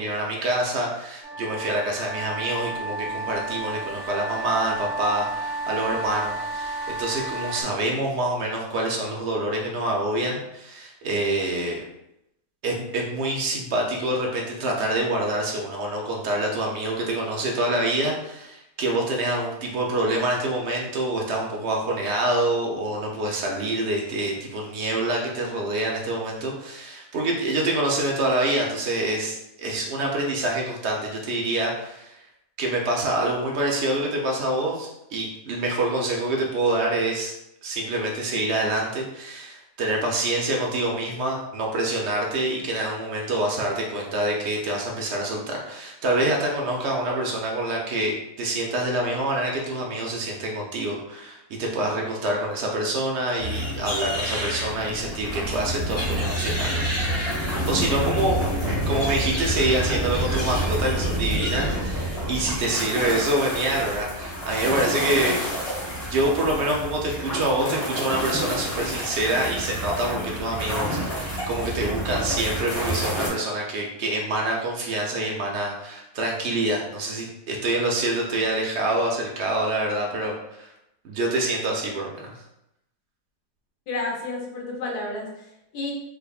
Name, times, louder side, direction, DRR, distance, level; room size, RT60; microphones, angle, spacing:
voice 1, 0.0-11.8 12.6-32.2 32.6-37.3 37.6-58.6 58.9-65.4 65.9-80.7 81.0-82.4, right 1 dB, 65° right, -1 dB, 0.7 m, -26 dB
sound 1, 1.2-7.6, right 2 dB, 10° right, 1.2 m, -32 dB
sound 2, 53.4-73.3, equal, 20° left, 1.3 m, -28 dB
voice 2, 83.9-85.9, left 2 dB, 70° left, -1 dB, 1.4 m, -31 dB
3.6 x 3.3 x 2.3 m, 0.84 s
omnidirectional pair, 1.8 m